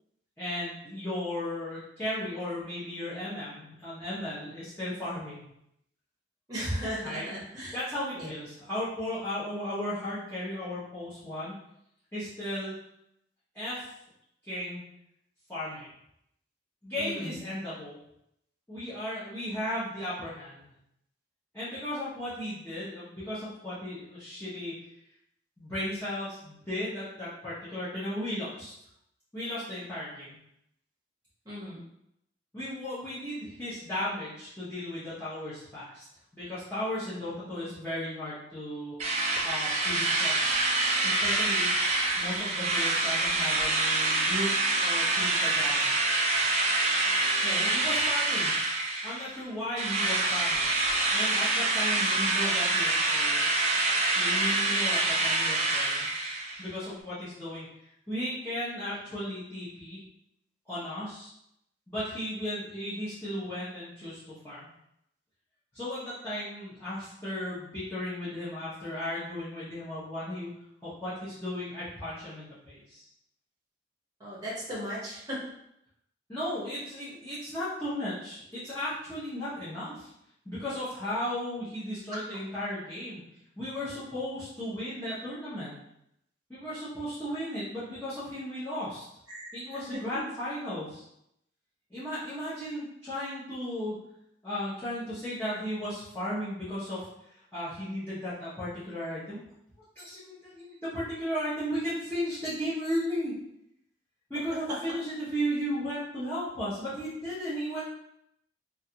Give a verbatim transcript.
and your carry or maybe your M M on M L is still farming, right? That's how it Yeah. feels. Our po- our, our hard carry, our post one, is still F king farming. Game is Mm-hmm. endable. We are we have the upper hand. And because of what he did, uh, because of what he shitty brain cells did at that particular tournament, we lost. We lost the entire game. Mm-hmm. We wa- we need his damage to deal with the towers fast because towers in Dota two is very hard to uh to destroy. Especially if most of the players doesn't have any group or critical damage. So he was farming. I'm not sure why he was farming. And at that time we know that he was failing. We really know at that time he was failing. Because of what he's doing. We can actually T P on us, but he will he he still went and chose to farm. So at that time, after bickering with him, after arguing with him of what he of what he's doing, I punch him in the face. Oh, that's too much. No, it's it, it's not too much. It's actually not enough because of how he destroyed the entire game. We were supposed to win that tournament. We were supposed to win it, but because of him, we lost. It was the grand finals. Ima- imagine trying to uh, trying to say that he was farming because of uh, he needed that a particular item. What, what does it mean that he needed a particular item? We can finish the game early. We could have finished it if he, he went to help us, but he didn't. He went.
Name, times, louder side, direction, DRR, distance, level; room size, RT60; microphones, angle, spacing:
voice 1, 0.4-5.4 7.0-7.3 7.7-11.5 12.1-12.7 13.5-13.9 14.4-14.8 15.5-15.9 16.8-18.0 18.7-20.7 21.5-24.7 25.6-28.7 29.3-30.4 32.5-36.0 36.3-38.9 39.4-40.4 41.0-44.5 44.8-46.1 47.7-48.5 49.0-50.7 51.1-53.5 54.2-56.1 56.6-57.7 58.1-60.0 60.7-61.3 61.9-64.7 65.7-70.5 70.8-73.1 76.3-80.1 80.4-83.2 83.6-85.8 86.5-89.1 89.5-91.0 91.9-93.9 94.4-99.4 100.0-103.3 104.3-107.8, left 1 dB, 10° left, -13 dB, 0.7 m, -35 dB
voice 2, 6.5-7.7 8.1-8.3 17.0-17.3 31.5-31.8 47.4-47.7 74.2-75.4 89.3-89.5, equal, 20° right, -7 dB, 0.8 m, -36 dB
Drill, 39.0-49.4 49.8-56.7, right 2 dB, 35° right, 0.4 m, -26 dB
2.4 x 2.3 x 2.7 m, 0.79 s
head